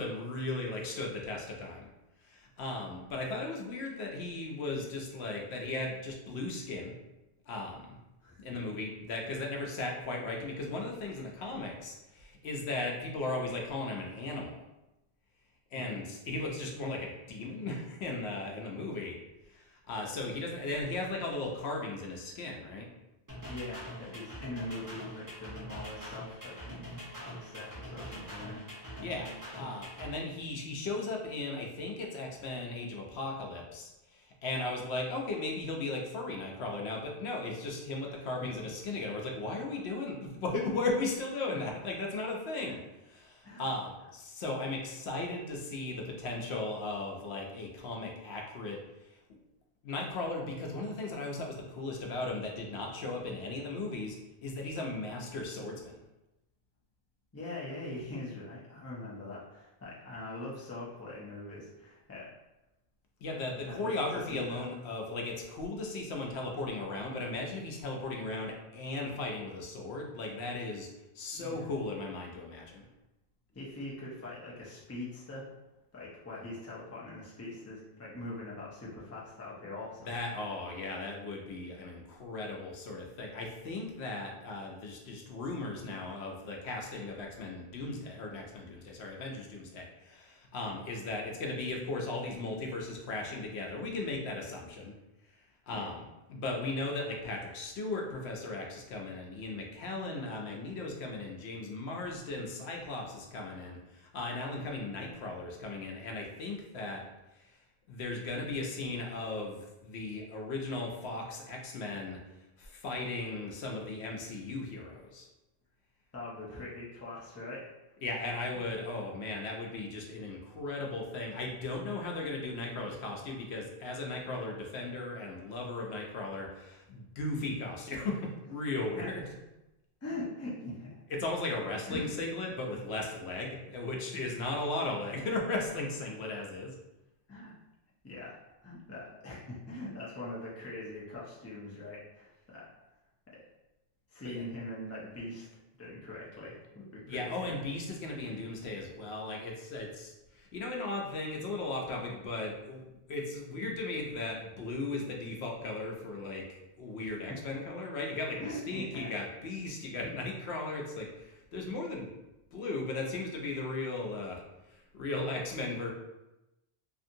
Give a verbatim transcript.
really like stood the test of time. Um, but I thought it was weird that he was just like, that he had just blue skin um, in the movie, that because that never sat quite right to me. Because one of the things in the comics is that people are always like calling him an animal. And he looks just more like a demon in the in the movie. Uh, so he doesn't, and he has like all the little carvings in his skin, right? Yeah, that he's in the movie, like the all that stuff. But yeah, uh, and then he he shows up in, I think it's X-Men Age of Apocalypse, and I was like, okay, maybe he'll be like furry Nightcrawler now, but no, it's just him with the carvings in his skin again. I was like, why are we doing? Why, why are we still doing that? Like that's not a thing. Uh, so I'm excited to see the potential of like a comic accurate Nightcrawler, because one of the things that I always thought was the coolest about him that did not show up in any of the movies is that he's a master swordsman. Yeah, yeah, he is right. I remember that. Like, and I love swordplay in movies. Yeah, yeah the, the choreography alone of, like, it's cool to see someone teleporting around, but imagine if he's teleporting around and fighting with a sword. Like, that is so cool in my mind to imagine. If he could fight, like, a speedster, like while he's teleporting in the speedster, like moving about super fast, that would be awesome. That, oh yeah, that would be an incredible sort of thing. I think that uh, there's just rumors now of the casting of X-Men Doomsday, or X-Men Doomsday, sorry, Avengers Doomsday, um, is that it's going to be, of course, all these multiverses crashing together. We can make that assumption. Um, but we know that like Patrick Stewart, Professor X, is coming in, Ian McKellen, uh, Magneto is coming in, James Marsden, Cyclops is coming in. Uh, and now the coming Nightcrawler is coming in, and I think that there's going to be a scene of the original Fox X-Men fighting some of the M C U heroes. That would be pretty class, right? Yeah, and I would, oh man, that would be just an incredible thing. I don't know how they're going to do Nightcrawler's costume, because as a Nightcrawler defender and lover of Nightcrawler, goofy costume, real weird. It's almost like a wrestling singlet, but with less leg, which is not a lot of leg in a wrestling singlet as is. Yeah, that that's one of the crazy costumes, right? That, seeing him in like Beast doing correctly. Yeah. Oh, and Beast is going to be in Doomsday as well. Like it's it's you know an odd thing. It's a little off topic, but it's weird to me that blue is the default color for like weird X-Men color, right? You got like Mystique, you got Beast, you got Nightcrawler. It's like there's more than blue, but that seems to be the real, uh, real X-Men version.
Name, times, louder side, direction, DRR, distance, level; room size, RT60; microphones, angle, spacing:
voice 1, 0.0-1.8 2.2-6.9 7.5-8.0 8.4-14.6 15.7-19.1 19.5-22.9 29.0-42.8 43.1-48.8 49.8-54.2 54.4-56.0 63.2-70.9 71.1-72.8 80.1-94.9 95.7-107.0 107.4-107.5 107.9-112.2 112.6-115.3 118.0-129.2 131.2-136.7 144.2-144.4 147.1-156.4 156.8-162.1 162.5-164.4 164.7-165.9, left 2 dB, 85° left, 0 dB, 0.9 m, -37 dB
sound 1, 23.3-30.1, equal, 20° right, 0.8 m, -44 dB
voice 2, 23.5-28.6 38.4-38.5 41.5-41.6 42.6-42.8 43.4-43.7 57.3-62.3 63.7-63.9 64.3-64.6 71.3-71.7 73.5-75.5 75.9-80.1 95.7-95.9 116.1-117.6 118.7-118.8 128.7-129.1 130.0-131.0 131.9-132.1 137.3-137.5 138.0-138.4 138.6-142.7 143.3-143.4 144.1-147.6 157.0-157.4 158.4-159.1, left 2 dB, 20° left, -6 dB, 0.5 m, -42 dB
2.8 x 2.6 x 2.6 m, 0.97 s
omnidirectional pair, 1.1 m